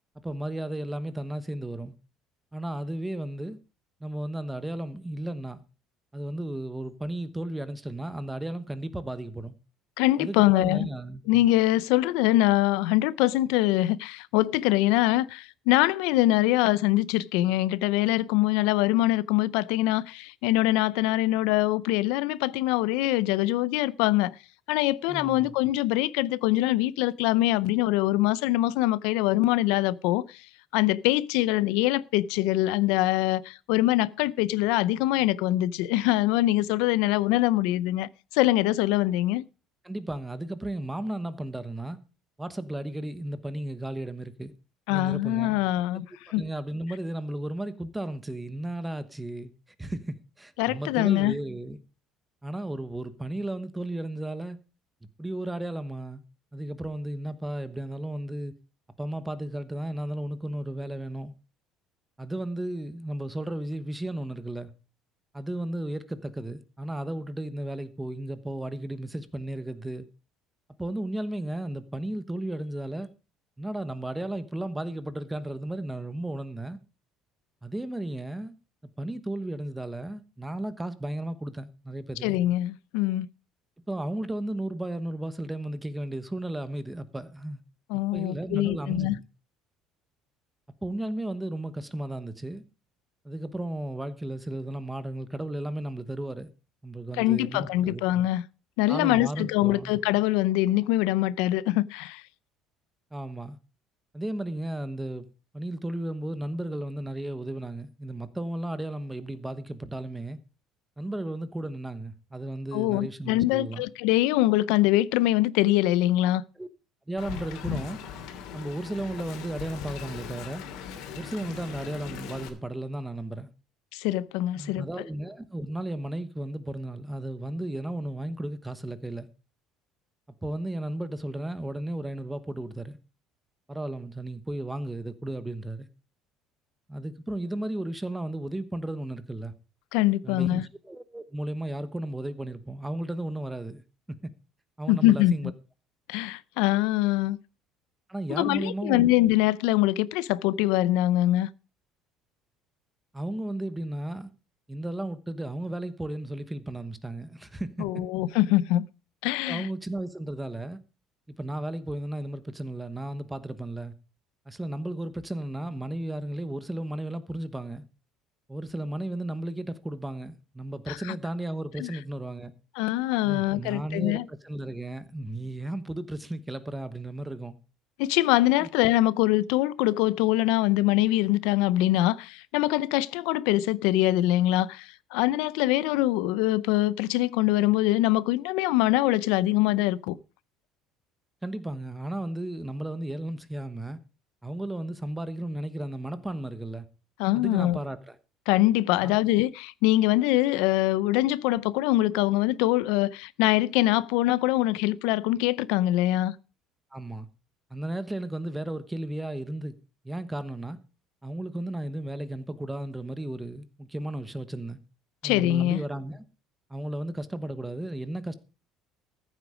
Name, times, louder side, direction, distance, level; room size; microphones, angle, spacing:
voice 1, 0.2-1.9 2.5-3.6 4.0-5.6 6.1-9.5 10.2-11.2 25.1-25.5 39.8-42.0 42.4-44.5 44.9-45.6 45.9-46.0 46.4-49.5 49.8-51.8 52.4-54.6 55.2-56.2 56.5-58.5 59.0-61.3 62.2-64.7 65.3-70.1 70.8-73.1 73.6-76.8 77.6-78.5 79.0-82.3 83.9-87.6 88.1-89.3 90.8-92.6 93.2-96.5 96.8-98.0 98.9-100.0 103.1-103.6 104.1-105.3 105.5-110.4 111.0-113.8 116.6-116.7 117.1-118.0 118.5-120.6 121.1-123.5 124.6-129.3 130.4-133.0 133.7-135.9 136.9-139.5 140.2-140.6 140.9-143.8 144.1-144.3 144.8-145.5 148.1-149.1 153.1-154.3 154.7-158.0 159.5-160.8 161.3-163.9 164.5-167.8 168.5-172.5 173.2-177.6 178.6-178.7 191.4-194.0 194.4-196.9 197.3-198.2 199.0-199.2 206.9-207.3 207.7-209.7 210.0-210.8 211.2-214.8 215.2-216.2 216.7-218.3, right 1 dB, 5° right, 1.1 m, -34 dB
voice 2, 10.0-10.9 11.3-24.4 24.7-30.5 30.7-39.4 44.9-46.1 46.3-46.4 50.6-51.4 82.2-83.3 87.9-89.1 97.2-98.4 98.8-102.2 112.7-116.4 123.9-124.9 139.9-140.6 144.9-145.3 146.1-147.4 148.3-151.5 157.8-158.9 159.2-159.7 170.9-171.2 171.8-171.9 172.8-174.3 178.0-190.2 197.2-197.8 198.5-206.4 215.2-215.8, left 16 dB, 85° left, 0.6 m, -24 dB
Wind, 117.2-122.5, left 7 dB, 70° left, 2.9 m, -39 dB
14.5 x 8.5 x 5.0 m
cardioid pair, 155°, 0 cm